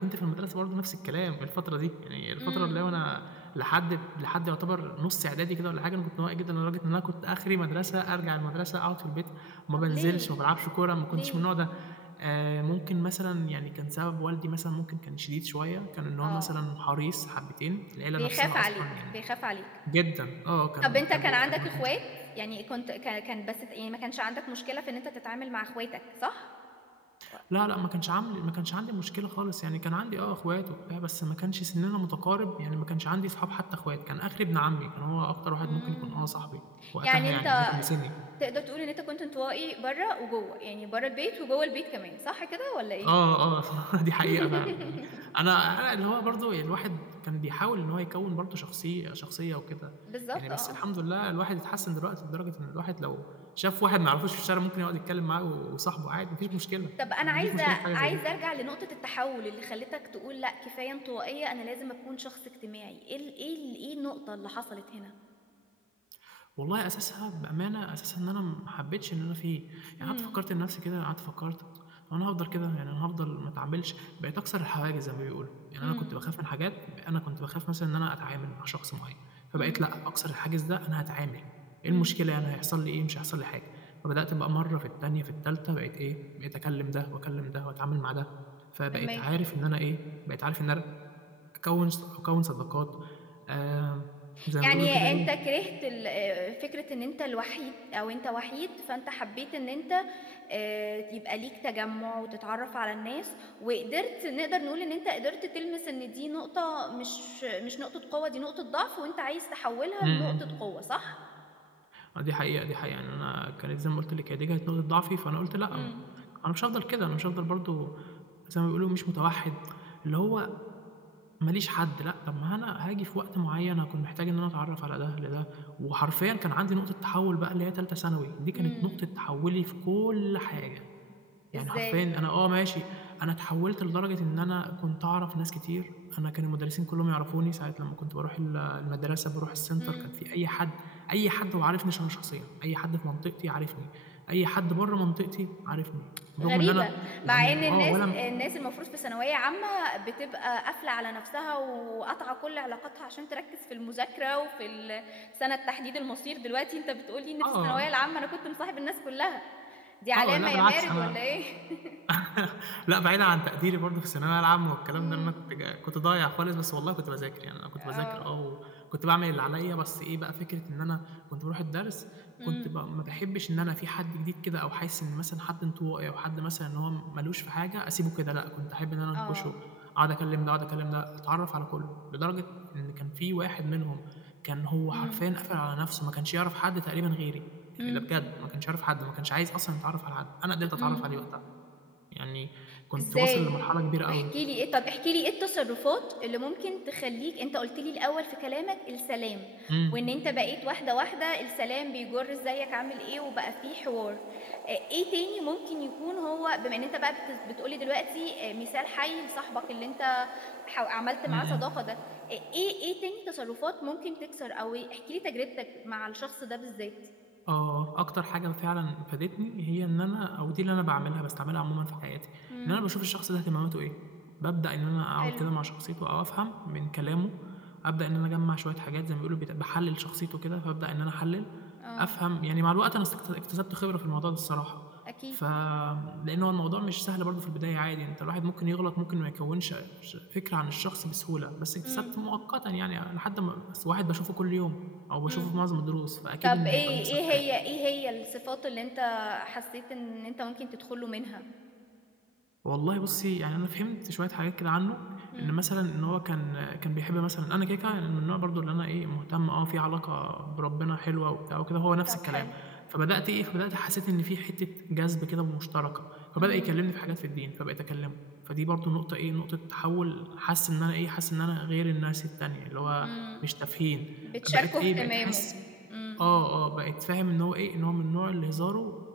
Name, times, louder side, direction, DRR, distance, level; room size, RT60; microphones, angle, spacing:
voice 1, 0.0-19.1 19.9-21.8 27.2-36.6 36.9-38.1 43.0-49.9 50.3-53.2 53.6-56.9 57.2-58.2 66.2-71.6 71.9-79.1 79.5-81.4 81.8-88.3 88.8-90.0 90.3-90.8 91.6-93.1 93.5-94.1 94.5-95.3 110.0-110.4 111.9-118.2 118.5-120.5 121.4-130.8 131.5-146.1 146.4-146.8 147.2-148.1 157.4-157.9 160.2-161.1 162.1-171.0 171.3-172.0 172.4-179.5 179.8-182.4 182.7-184.0 184.4-187.4 187.9-191.2 192.1-194.3 199.7-200.0 211.3-211.6 217.5-223.9 224.4-231.5 232.0-234.8 235.3-244.8 245.1-247.0 247.3-247.4 252.6-266.1 266.3-268.2 268.5-274.1 274.5-275.5 276.2-278.9, right 4 dB, 80° right, 13 dB, 0.8 m, -31 dB
voice 2, 2.4-2.9 9.9-10.3 11.1-11.5 16.2-16.6 18.2-18.8 19.1-19.7 20.8-22.0 22.4-26.5 27.3-27.4 35.6-36.3 36.8-37.8 38.4-43.1 44.2-45.2 50.1-50.8 57.0-65.1 70.0-70.4 75.8-76.2 79.6-79.8 81.9-82.2 88.9-89.2 94.4-110.3 110.6-111.2 115.7-116.0 128.5-129.0 131.5-132.0 139.8-140.1 146.4-153.4 153.7-159.4 159.7-162.0 165.0-165.4 165.8-166.0 167.8-168.3 172.4-172.8 179.1-179.6 184.9-185.2 187.8-188.1 190.7-191.0 192.7-193.5 194.1-212.0 212.3-216.9 222.5-222.8 225.2-225.5 231.8-232.2 235.2-235.4 241.8-242.1 245.3-245.5 246.4-251.4 255.3-255.6 262.1-262.5 266.4-266.8 272.8-273.5 274.2-275.5 275.9-276.3, left 1 dB, 5° left, 8 dB, 0.8 m, -33 dB
Boiling, 202.2-213.2, right 4 dB, 45° right, 0.8 m, -44 dB
29.5 x 13.0 x 9.0 m, 2.5 s
head